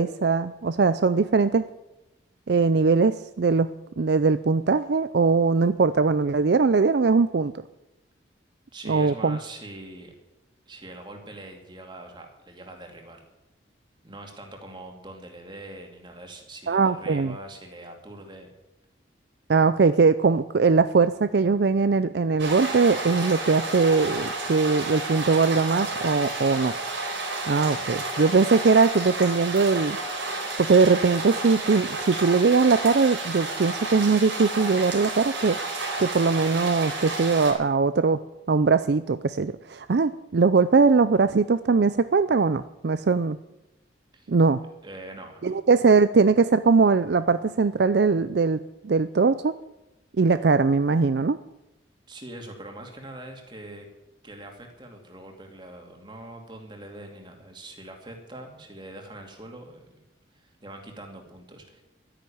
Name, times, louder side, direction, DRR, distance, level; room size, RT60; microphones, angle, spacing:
voice 1, 0.0-1.7 2.5-3.7 4.0-7.5 8.9-9.4 16.7-17.4 19.5-26.7 27.5-30.0 30.6-35.6 36.0-38.2 38.5-43.4 44.3-44.6 45.4-49.5 50.2-51.4, right 4 dB, 60° right, 13 dB, 0.5 m, -21 dB
voice 2, 8.7-10.1 10.7-13.2 14.0-18.5 27.7-28.0 44.1-44.3 44.8-45.6 52.1-53.9 54.2-60.0 60.3-61.8, right 1 dB, 25° right, 3 dB, 2.5 m, -43 dB
sound 1, 22.4-37.5, right 2 dB, 85° right, 4.0 m, -31 dB
12.5 x 10.0 x 8.6 m, 0.96 s
head